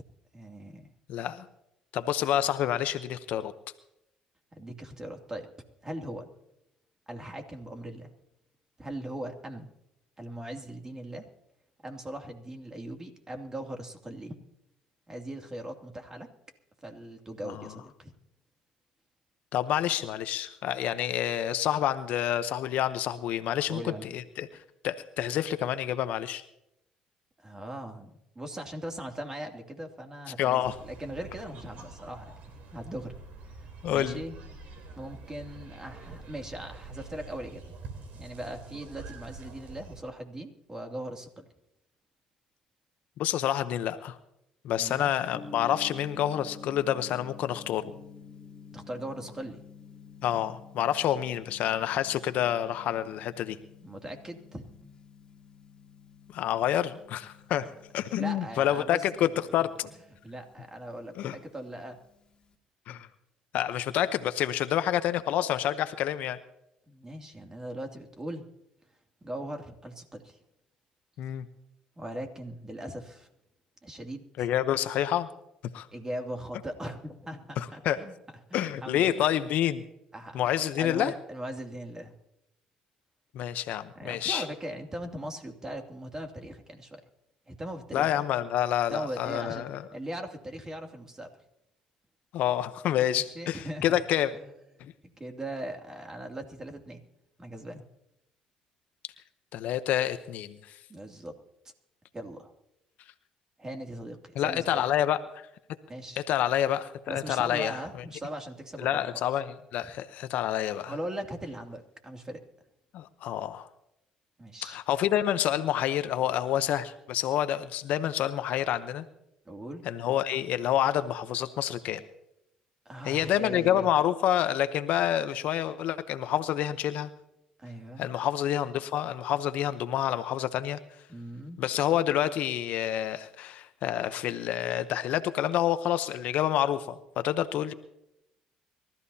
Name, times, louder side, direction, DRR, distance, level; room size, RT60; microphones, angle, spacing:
voice 1, 0.3-0.9 4.5-5.5 5.8-6.3 7.1-8.1 8.8-9.7 10.2-11.3 11.8-14.3 15.1-16.3 16.8-18.1 23.7-24.1 27.4-33.1 33.6-34.3 34.9-37.7 38.1-41.4 44.8-45.1 48.7-49.6 53.8-54.7 58.2-59.3 60.2-62.0 66.9-68.5 69.2-70.4 72.0-73.3 73.8-74.5 75.9-78.1 78.5-79.3 80.1-82.1 83.9-87.0 87.5-88.2 88.9-89.7 89.9-91.3 93.1-94.0 94.4-94.5 95.2-97.0 97.4-97.8 100.9-101.3 102.1-102.5 103.6-104.8 105.9-106.2 107.1-109.0 110.9-112.4 114.4-114.8 119.5-119.8 122.8-123.9 127.6-128.1 131.1-131.6, right 1 dB, 20° right, 4 dB, 2.6 m, -39 dB
voice 2, 1.1-1.5 1.9-3.5 17.4-17.7 19.5-23.8 24.1-24.5 24.8-26.4 30.4-30.7 33.8-34.2 43.2-44.2 44.6-47.8 50.2-53.6 56.3-57.7 57.9-59.9 61.2-61.4 62.9-63.1 63.5-66.4 71.2-71.5 74.4-75.3 75.7-75.9 77.6-78.0 78.5-79.8 80.3-81.1 83.3-84.4 87.9-89.8 92.3-94.3 94.8-94.9 99.5-100.6 104.4-105.5 106.3-107.8 108.8-110.9 112.9-113.7 114.6-119.0 119.9-122.0 123.0-127.1 128.0-130.8 131.6-137.7, left 11 dB, 70° left, 12 dB, 0.8 m, -28 dB
sound 1, 30.6-40.0, right 3 dB, 65° right, 3.7 m, -46 dB
Gong, 45.3-62.5, left 4 dB, 35° left, 2.1 m, -50 dB
24.5 x 14.0 x 2.8 m, 0.82 s
supercardioid pair, 75°, 3 cm